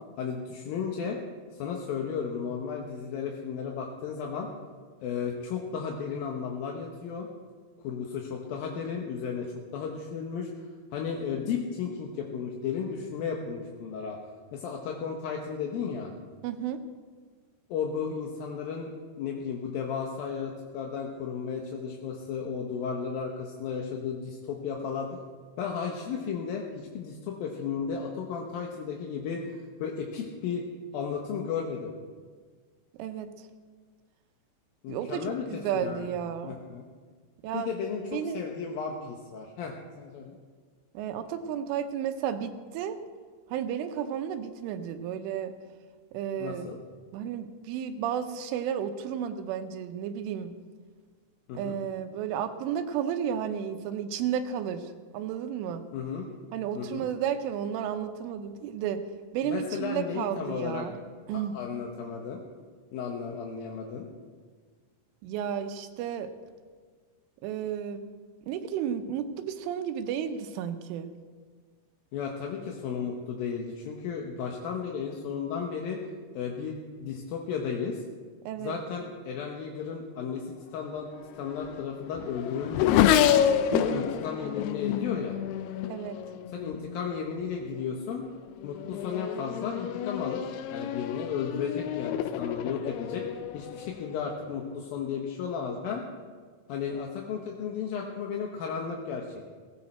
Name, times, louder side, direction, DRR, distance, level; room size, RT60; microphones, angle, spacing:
voice 1, 0.2-1.2 1.5-4.5 5.0-7.3 7.8-14.2 14.5-16.1 17.7-18.9 19.2-25.2 25.6-30.6 30.9-31.9 34.8-36.1 36.4-36.9 37.5-40.4 46.4-46.8 51.5-51.8 55.9-56.3 56.7-57.1 59.4-60.9 61.3-62.4 62.9-64.1 72.1-76.0 76.3-76.7 77.0-78.0 78.6-81.1 81.3-83.2 83.8-85.4 86.5-88.2 88.6-93.2 93.5-96.0 96.7-99.3, left 6 dB, 70° left, 1 dB, 2.4 m, -34 dB
voice 2, 16.4-16.8 33.0-33.3 34.9-36.5 37.4-37.7 38.1-38.4 40.9-43.0 43.5-45.5 46.1-46.7 47.1-50.5 51.5-55.8 56.5-59.0 59.3-60.9 61.3-61.6 65.2-66.3 67.4-68.0 68.4-71.1 78.4-78.8 83.7-84.1 85.9-86.2, right 9 dB, 90° right, 8 dB, 3.5 m, -32 dB
Race car auto racing / Accelerating revving vroom, 81.1-87.0 87.8-88.1 88.6-94.5, left 10 dB, 85° left, 2.3 m, -29 dB
17.5 x 16.0 x 4.4 m, 1.5 s
omnidirectional pair, 5.5 m